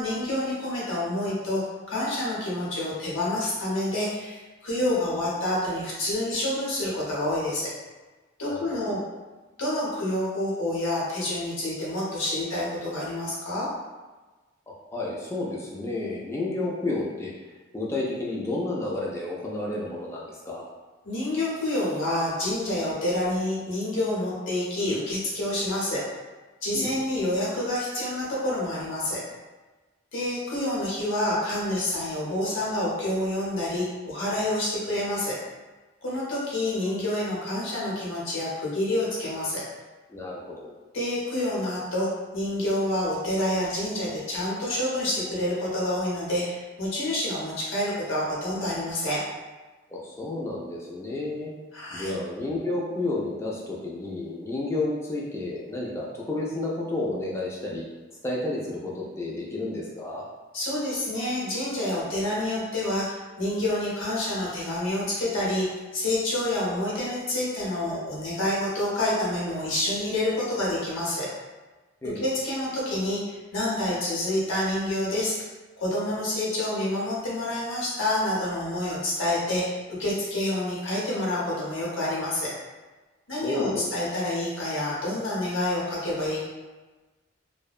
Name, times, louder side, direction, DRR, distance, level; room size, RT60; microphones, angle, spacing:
voice 1, 0.0-1.6 1.9-7.7 8.4-9.0 9.6-13.7 21.0-26.0 26.6-29.2 30.1-35.4 36.0-39.6 40.9-42.1 42.3-49.2 51.7-52.2 60.5-71.3 72.2-75.4 75.8-79.7 80.0-82.5 83.3-86.4, left 1 dB, 70° left, -7 dB, 0.9 m, -28 dB
voice 2, 8.5-9.0 14.7-17.3 17.7-20.7 26.7-26.9 40.1-40.8 49.9-51.5 51.9-57.8 58.2-60.3 72.0-72.2 83.4-84.0, left 2 dB, 15° left, -4 dB, 0.3 m, -31 dB
2.6 x 2.1 x 2.3 m, 1.2 s
head